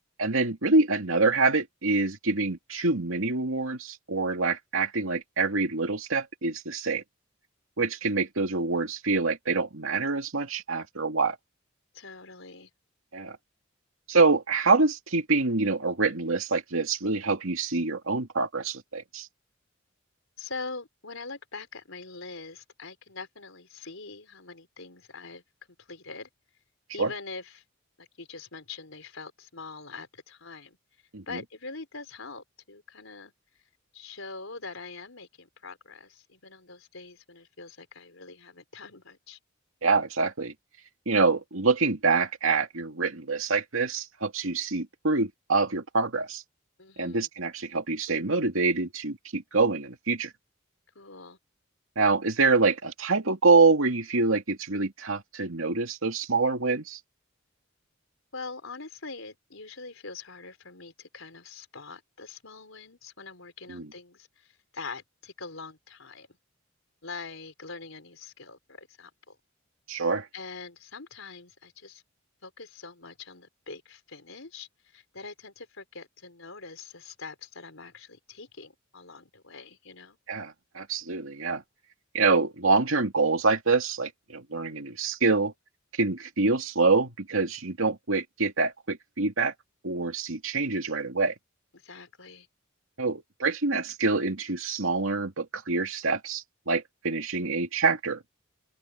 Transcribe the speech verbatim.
And then, really, another habit is giving too many rewards or like acting like every little step is the same, which can make those rewards feel like they don't matter as much after a while. Totally. Yeah. So, how does keeping, you know, a written list like this really help you see your own progress with things? So, when I look back at my list, I can definitely see how many things I've completed, Sure. even if, like you just mentioned, they felt small at the time. Hmm. But it really does help to kind of show that I am making progress, even on those days when it feels like I really haven't done much. Yeah, exactly. You know, looking back at your written list like this helps you see proof of your progress. And this Hmm. can actually help you stay motivated to keep going in the future. Cool. Now, is there like a type of goal where you feel like it's really tough to notice those smaller wins? Well, honestly, it usually feels harder for me to kind of spot the small wins when I'm working on Mm, things that take a long time, like learning a new skill, for example. sure. And sometimes I just focus so much on the big finish that I tend to forget to notice the steps that I'm actually taking along the way, you know? Yeah, absolutely. Yeah. You know, long-term goals like this, like, you know, learning a new skill, can feel slow because you don't quick, get that quick feedback or see changes right away. Exactly. So, breaking that skill into smaller but clear steps, like finishing a chapter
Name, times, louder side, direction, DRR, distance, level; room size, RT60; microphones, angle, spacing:
voice 1, 0.2-7.0 7.8-11.4 13.1-13.4 14.1-19.3 27.0-27.1 31.1-31.2 39.8-40.5 41.1-46.4 47.0-50.3 52.0-57.0 63.7-63.9 69.9-70.3 80.3-81.6 82.1-85.5 85.9-89.5 89.8-91.3 93.0-98.3, right 3 dB, 80° right, 2.3 m, -26 dB
voice 2, 11.9-12.7 20.4-25.4 25.8-26.3 26.9-27.6 28.0-30.8 31.3-33.3 33.9-39.4 46.8-47.3 50.9-51.4 58.3-66.4 67.0-69.4 70.3-72.0 72.4-80.2 91.7-92.5, left 4 dB, 80° left, 4.2 m, -43 dB
open air
head